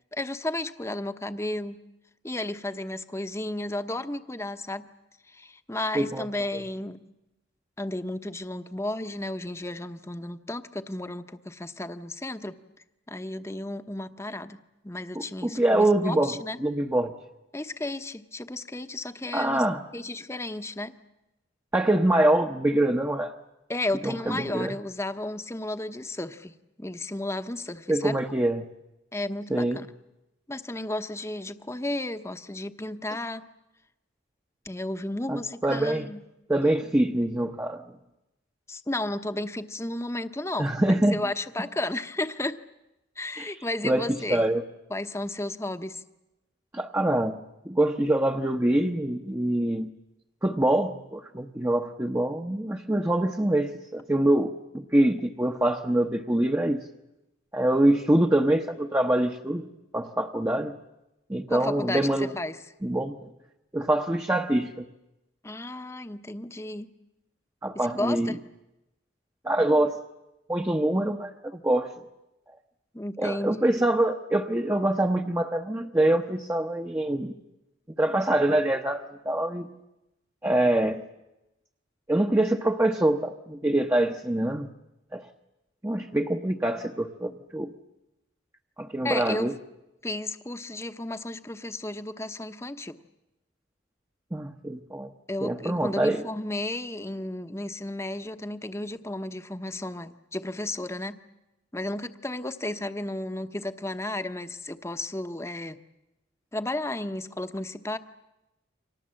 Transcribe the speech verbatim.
É justamente cuidar do meu cabelo, ir ali fazer minhas coisinhas, eu adoro me cuidar, sabe. Sei Mas como é que é. também andei muito de longboard, né, hoje em dia já não tô andando tanto, porque eu tô morando um pouco afastada do centro, aí eu dei um uma parada, mas eu O tinha o que isso é o como longboard esporte, né. longboard? É skate, tipo skate, só que é um Ah, skate diferente, né. aqueles maior, bem grandão, né? É, eu Que tem uma tenho um queda bem maior, grande. eu usava um simulador de surf, ele simulava um surf, Sei como sabe. é que é. É muito Sei. bacana. Mas também gosto de de correr, gosto de pintar, eh, ouvir Ah, tu é música. bem, tu é bem fitness, no caso. Não, não tô bem fitness no momento não, mas eu acho bacana. Mas e Como é que você? sai? Quais são os seus hobbies? Cara, eu gosto de jogar videogame e futebol. Gosto muito de jogar futebol. Acho que meus hobbies são esses. Assim, o meu, o que tipo, eu faço no meu tempo livre é isso. É, eu estudo também, sabe? Eu trabalho e estudo, faço faculdade. Qual Então, faculdade que você demanda faz? um bom. Eu faço estatística. Ah, entendi. A E você parte gosta? de. Cara, eu gosto muito número, mas eu gosto. Eu, eu Entendi. pensava, eu, pe- eu gostava muito de matemática, aí eu pensava em entrar pra essa área, né, de exatas e tal, e é, eu não queria ser professor, tá? Não queria estar ensinando. É, eu acho bem complicado ser professor muito aqui no É, eu Brasil. fiz curso de formação de professor de educação infantil. Ah, sei como é que é. Eu eu quando Pronto, eu me aí, formei em no ensino médio, eu também peguei o diploma de formação, eh, de professora, né. Mas eu nunca também gostei, sabe, não não quis atuar na área, mas eu posso, eh, trabalhar em escolas municipais.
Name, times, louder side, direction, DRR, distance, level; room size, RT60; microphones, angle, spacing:
voice 1, 0.1-1.8 2.2-4.9 5.3-7.0 7.8-12.6 13.1-14.6 14.8-16.6 17.5-19.6 19.9-20.9 23.7-28.2 29.1-29.9 30.5-33.4 34.6-36.2 38.7-42.6 43.2-44.5 44.9-46.0 61.5-62.6 65.4-66.9 67.7-68.4 72.9-73.9 89.0-89.5 90.0-93.0 95.3-101.2 101.7-105.8 106.5-108.0, left 1 dB, 15° left, 10 dB, 0.9 m, -33 dB
voice 2, 15.1-16.3 16.6-17.1 19.3-19.8 21.7-23.3 24.0-24.7 27.9-28.6 29.5-29.8 35.3-36.1 36.5-37.8 40.6-41.2 43.4-43.5 43.8-44.6 46.7-47.4 47.6-49.9 50.4-56.8 57.5-59.7 59.9-60.7 61.3-62.3 62.8-63.1 63.7-64.8 67.6-68.4 69.4-69.9 70.5-71.9 73.2-77.3 78.0-79.7 80.4-81.0 82.1-84.7 85.1-85.3 85.8-87.7 88.8-89.5 94.3-95.1 95.4-96.2, right 1 dB, 15° right, 3 dB, 0.9 m, -25 dB
29.5 x 25.0 x 7.7 m, 0.96 s
head